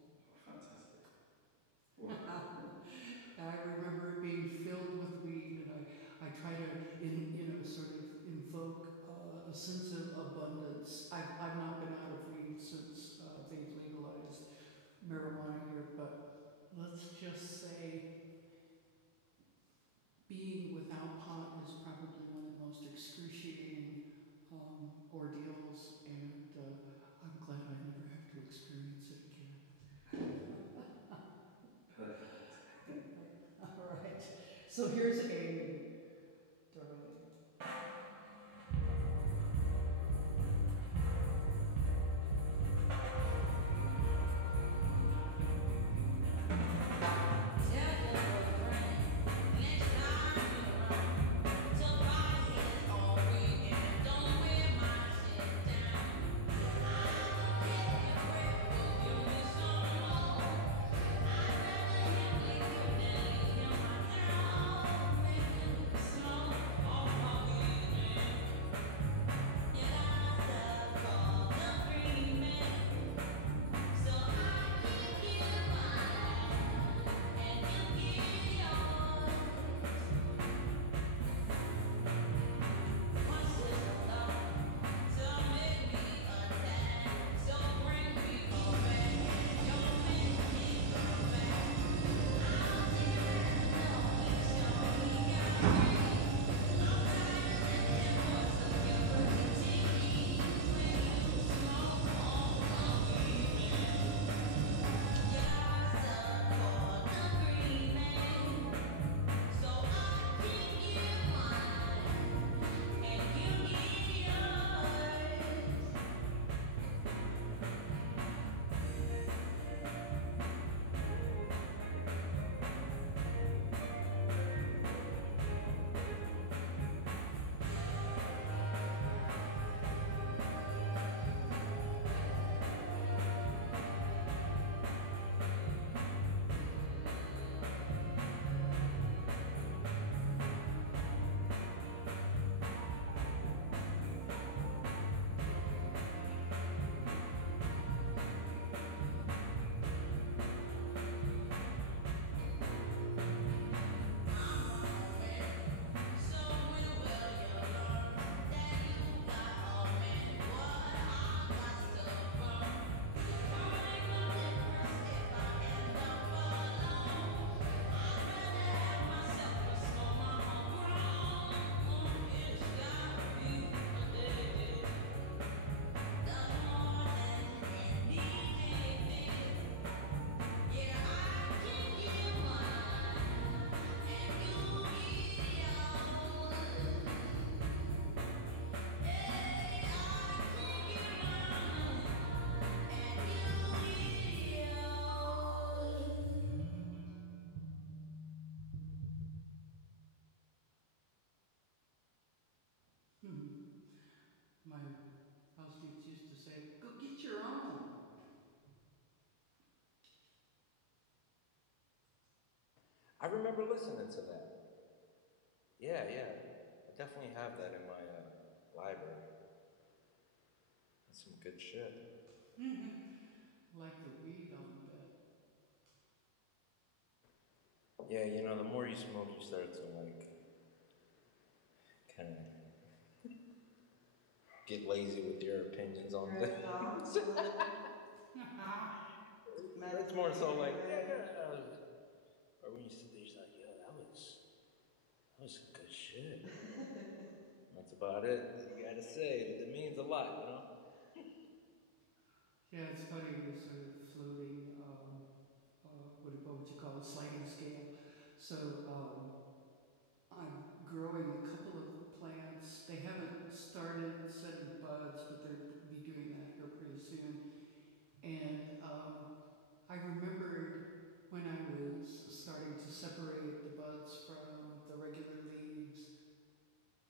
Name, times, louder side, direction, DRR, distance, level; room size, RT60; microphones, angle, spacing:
voice 1, 0.2-1.0 2.0-2.6 3.2-3.3 15.0-15.3 30.0-30.3 31.9-33.2, equal, 5° right, -10 dB, 2.5 m, -51 dB
voice 2, 2.1-2.4 2.8-16.1 16.7-18.1 20.3-24.0 24.5-30.2 30.7-31.2 32.2-32.6 33.2-33.3 33.6-35.8 36.0-36.2 36.7-37.3 37.6-199.5 203.2-203.5 203.9-204.2 204.6-205.0 205.6-207.9 208.2-208.3 222.6-223.4 223.7-225.1 238.3-238.9 252.7-255.2 255.8-259.3 260.3-267.7 268.2-269.3 269.9-270.8 271.3-276.1, right 1 dB, 70° right, -3 dB, 2.7 m, -37 dB
sound 1, 88.5-105.5, right 7 dB, 90° right, 2.8 m, -37 dB
voice 3, 213.2-214.5 215.8-216.4 216.9-218.3 218.7-219.3 221.1-222.0 228.0-230.3 231.8-233.4 234.4-236.6 236.9-237.9 239.5-241.8 242.6-244.4 245.4-246.4 247.7-250.6 251.1-251.4, left 7 dB, 85° left, 7 dB, 3.0 m, -42 dB
voice 4, 236.2-237.6 239.7-241.1 246.4-247.3 250.9-251.1, equal, 60° left, -7 dB, 1.3 m, -46 dB
15.5 x 8.0 x 4.2 m, 2.2 s
omnidirectional pair, 4.9 m